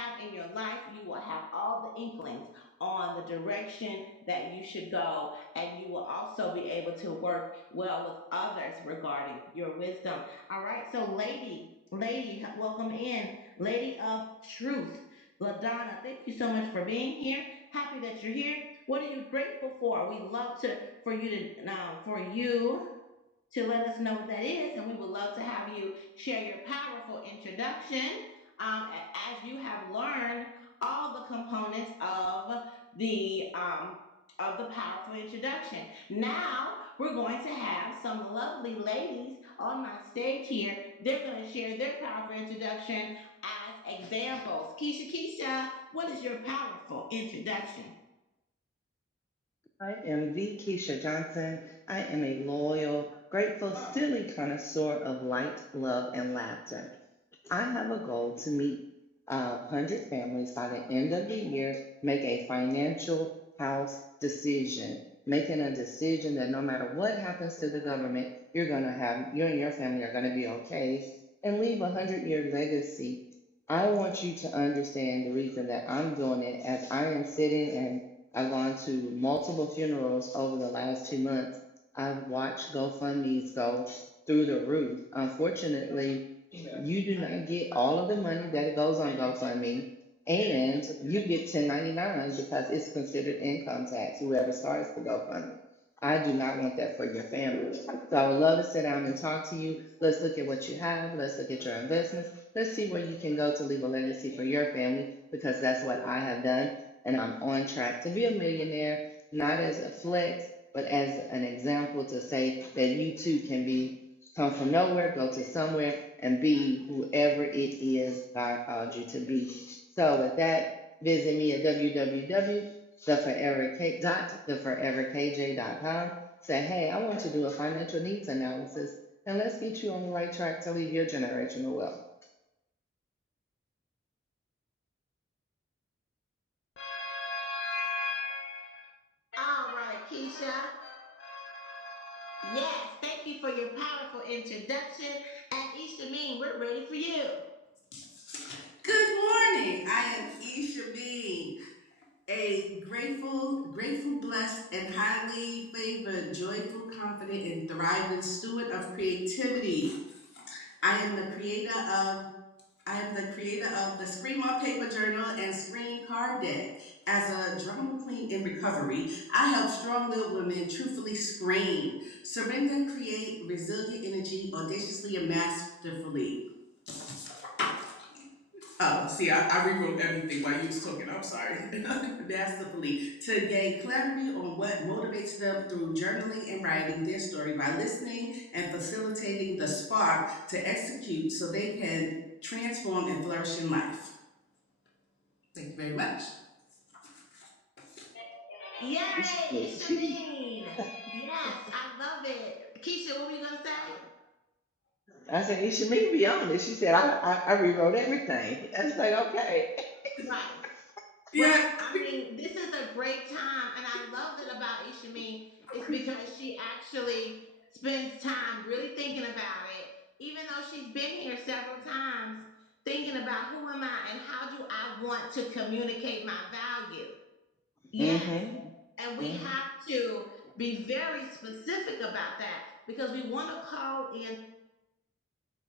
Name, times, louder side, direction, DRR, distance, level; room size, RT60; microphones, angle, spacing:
voice 1, 0.0-22.9 23.5-28.3 28.6-34.0 34.4-47.9 136.8-138.9 139.3-147.4 198.1-204.0 210.2-210.6 211.4-215.4 215.7-217.4 217.7-219.9 220.2-222.4 222.9-227.2 227.9-228.6 229.0-234.4, left 3 dB, 85° left, 2 dB, 0.6 m, -35 dB
voice 2, 49.8-56.9 57.5-58.8 59.3-65.0 65.3-71.1 71.4-73.2 73.7-78.0 78.3-81.5 81.9-86.2 86.5-89.9 90.3-95.5 96.0-106.7 107.0-109.0 109.3-110.5 110.7-113.9 114.3-120.7 121.0-122.7 123.0-126.1 126.4-128.9 129.3-132.0 199.2-200.2 200.8-200.9 203.7-203.9 205.2-209.7 215.8-216.0 228.0-228.6 229.2-229.5, left 1 dB, 15° left, 3 dB, 0.3 m, -30 dB
voice 3, 147.9-151.7 152.3-160.0 160.3-162.2 162.9-176.3 176.9-178.2 178.5-192.1 192.4-194.1 195.5-196.3 198.0-198.1 211.3-211.6, left 1 dB, 65° left, -3 dB, 1.6 m, -31 dB
5.1 x 4.1 x 4.7 m, 0.95 s
head